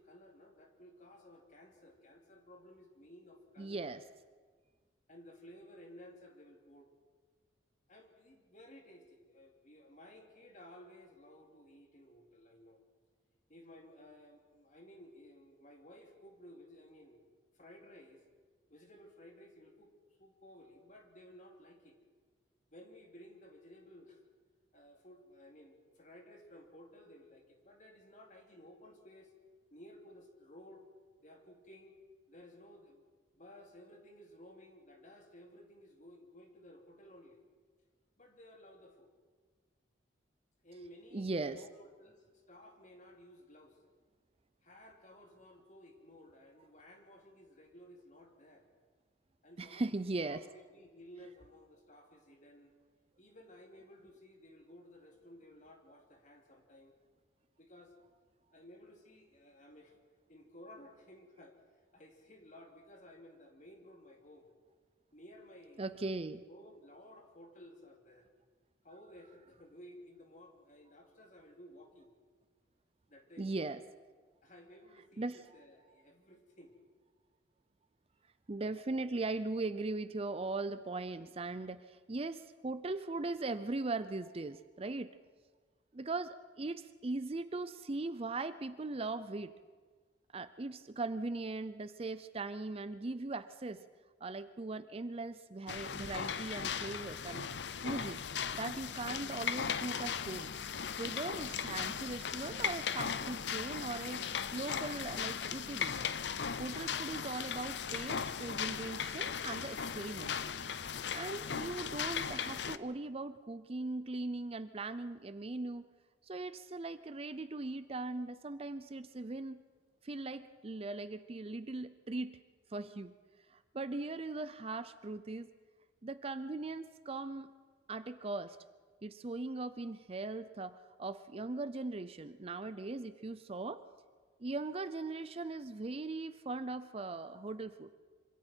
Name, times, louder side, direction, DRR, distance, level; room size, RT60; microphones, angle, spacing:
voice 1, 0.0-3.8 5.1-6.9 7.9-12.8 13.5-17.2 17.5-18.2 18.7-19.9 20.2-21.9 22.7-24.2 24.7-29.3 29.7-30.8 31.2-31.9 32.3-33.0 33.3-37.4 38.2-39.1 40.6-43.8 44.6-48.6 49.4-49.9 50.2-52.7 53.2-56.9 57.6-57.9 58.5-60.0 60.3-61.6 61.9-64.5 65.1-66.1 66.5-68.3 68.8-72.2 73.1-73.5 74.4-76.7 101.0-101.2, left 1 dB, 45° left, 2 dB, 3.0 m, -56 dB
voice 2, 3.6-4.0 41.1-41.6 49.6-50.4 65.8-66.4 73.4-73.8 75.2-75.4 78.5-85.2 85.9-89.5 90.3-93.8 94.2-97.5 97.8-98.2 98.5-100.5 101.0-105.9 106.6-110.4 111.1-115.8 116.2-119.6 120.0-122.4 122.7-123.1 123.5-125.5 126.0-127.5 127.9-128.6 129.0-133.8 134.4-137.9, right 3 dB, 30° right, 13 dB, 0.6 m, -39 dB
sound 1, 95.7-112.8, left 7 dB, 70° left, 0.7 m, -38 dB
26.0 x 25.5 x 4.5 m, 1.5 s
head